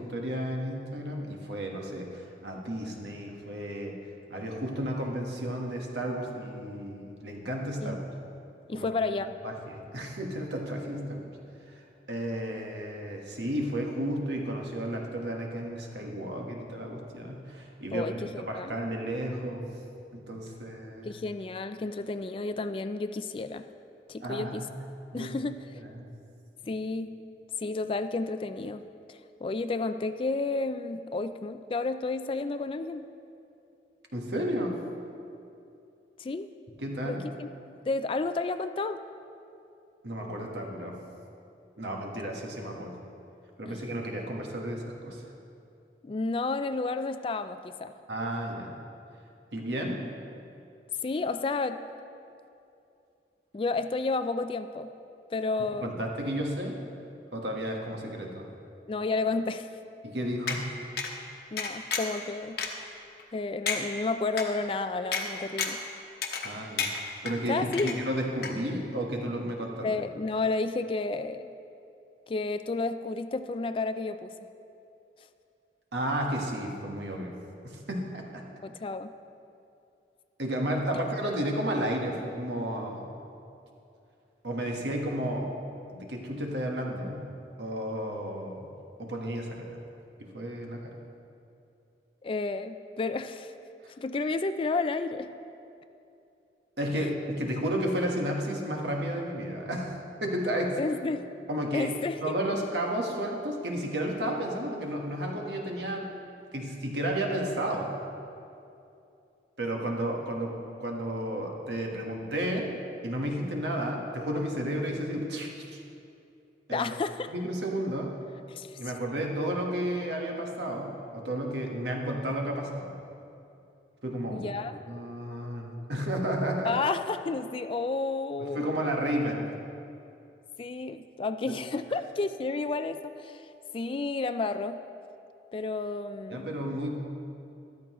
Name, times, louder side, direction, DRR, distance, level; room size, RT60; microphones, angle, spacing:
voice 1, 0.0-4.0 4.3-8.1 8.7-8.9 9.4-11.4 11.7-11.8 12.1-19.7 20.1-21.1 24.2-24.6 25.1-25.3 25.8-26.1 34.1-34.8 36.8-37.2 40.0-41.0 41.8-43.0 43.6-45.3 48.1-48.7 49.5-50.0 55.8-56.8 57.3-58.5 60.0-60.7 66.4-66.9 67.2-69.9 75.9-77.4 77.6-78.5 80.4-83.1 84.4-85.5 85.9-87.3 87.6-88.7 89.0-89.8 90.2-91.0 96.8-100.8 101.5-101.9 102.2-106.1 106.5-107.9 109.6-112.7 113.0-115.6 116.7-116.9 117.3-118.1 118.8-123.0 124.0-124.5 124.8-126.8 128.4-129.5 131.5-131.6 136.3-136.9, right 1 dB, 75° right, 1 dB, 1.4 m, -32 dB
voice 2, 8.7-9.3 17.9-18.8 21.0-23.7 24.1-24.7 25.1-25.6 26.7-27.2 27.6-28.8 29.1-33.1 36.2-36.5 37.0-39.0 43.7-43.8 46.0-47.9 51.0-51.8 53.5-54.9 55.3-55.9 58.9-59.7 61.5-62.6 63.3-65.8 67.5-68.0 69.8-71.5 72.3-74.3 78.6-79.1 80.9-81.0 92.2-93.5 94.0-95.3 97.0-97.1 100.8-101.3 101.7-102.4 116.7-117.3 118.5-118.8 124.3-124.7 126.6-128.8 130.6-133.5 133.7-134.8 135.5-136.5, left 3 dB, 30° left, 10 dB, 0.3 m, -31 dB
sound 1, 60.5-60.6 61.0-61.1 61.6-62.2 62.6-62.7 63.2-63.3 63.7-63.8 64.4-64.5 65.1-65.2 65.6-65.8 66.2-66.5 66.8-67.3 67.7-68.2 68.4-68.5, left 5 dB, 60° left, 1.0 m, -30 dB
13.5 x 12.5 x 3.0 m, 2.7 s
head